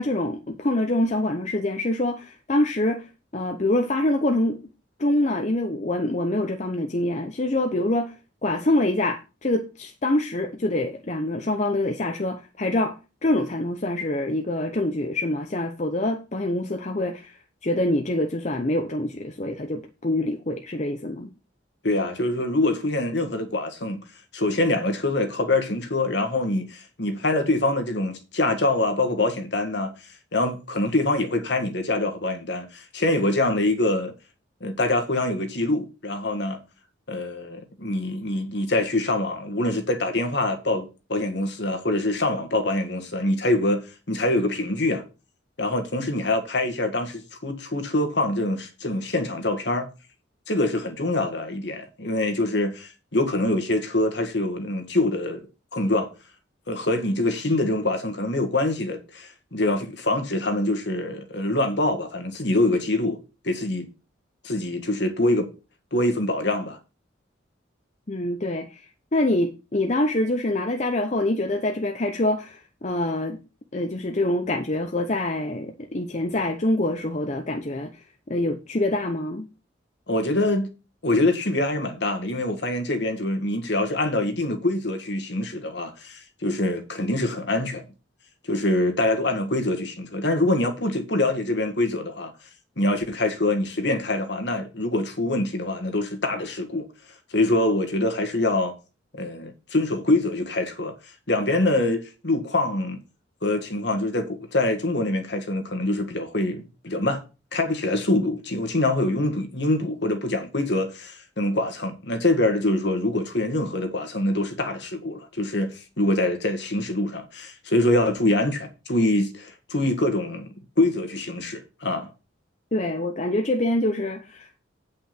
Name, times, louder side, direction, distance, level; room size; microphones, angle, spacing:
voice 1, 0.0-3.1 3.3-4.6 5.0-8.1 8.4-12.9 13.2-17.4 17.6-21.3 68.1-73.4 73.7-78.0 78.3-79.5 122.7-124.6, left 1 dB, 35° left, 0.8 m, -25 dB
voice 2, 21.8-24.0 24.3-29.9 30.3-34.1 34.6-36.6 37.1-45.0 45.6-49.9 50.5-55.4 55.7-56.1 56.7-63.2 63.4-63.9 64.4-65.5 65.9-66.8 80.1-80.7 81.0-87.8 88.4-92.3 92.8-96.9 97.3-98.7 99.1-100.9 101.3-103.0 103.4-107.2 107.5-120.5 120.8-122.1, left 2 dB, 60° left, 1.7 m, -24 dB
8.7 x 5.6 x 5.9 m
head